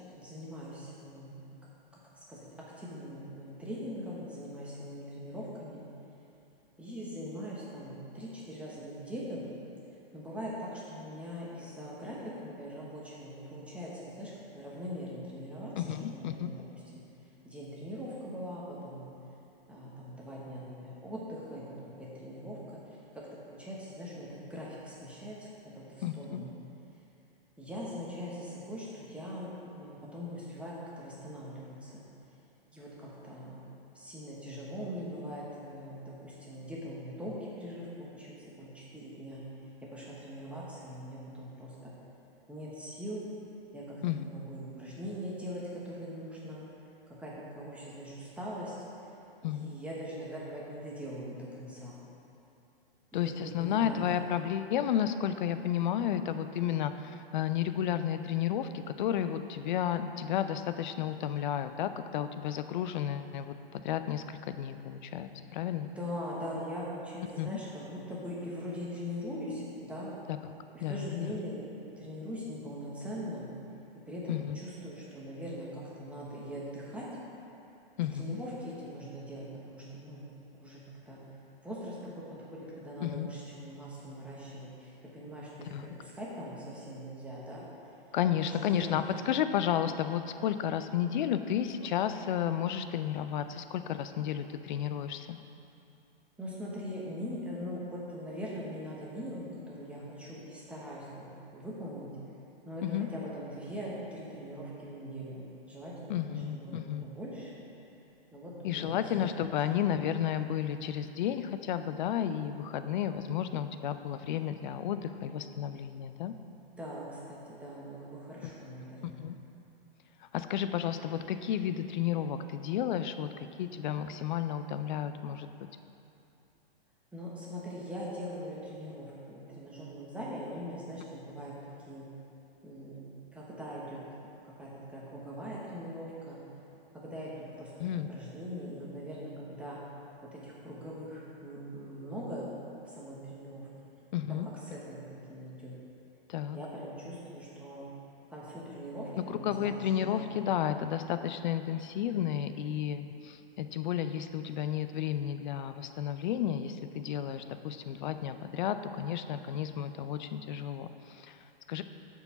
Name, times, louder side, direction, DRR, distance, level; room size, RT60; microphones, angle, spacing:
voice 1, 0.2-1.4 2.2-2.5 2.8-5.8 6.8-9.5 10.1-16.6 16.9-17.0 17.4-19.1 19.7-25.5 25.7-26.5 27.6-32.0 32.7-33.6 33.9-39.4 39.9-41.9 42.5-43.2 43.7-46.6 47.2-48.8 49.4-52.0 53.1-54.2 66.0-70.1 70.7-71.7 72.0-73.5 74.1-77.1 78.1-80.3 80.6-81.2 81.6-82.0 82.5-87.6 88.5-88.9 89.2-89.3 96.4-102.1 102.6-102.8 103.1-107.6 108.3-109.0 109.4-109.7 116.8-119.2 127.1-131.5 131.9-132.1 132.6-134.0 134.6-136.4 136.9-139.8 140.3-142.5 142.8-143.7 144.3-144.4 144.7-145.0 145.3-145.7 146.5-147.9 148.3-150.2, equal, 5° right, -6 dB, 1.0 m, -41 dB
voice 2, 15.8-16.5 26.0-26.4 44.0-44.2 49.4-49.8 53.1-58.7 59.0-65.9 67.4-67.6 70.4-70.5 70.8-71.3 74.3-74.6 78.0-78.4 83.0-83.3 85.7-85.9 88.1-95.4 102.8-103.1 106.1-107.1 108.6-116.3 119.0-119.3 120.2-125.5 137.8-138.1 144.1-144.5 146.3-146.6 149.3-161.8, left 10 dB, 50° left, 10 dB, 0.4 m, -32 dB
6.6 x 4.7 x 5.7 m, 2.9 s
hypercardioid pair, 130°, 30 cm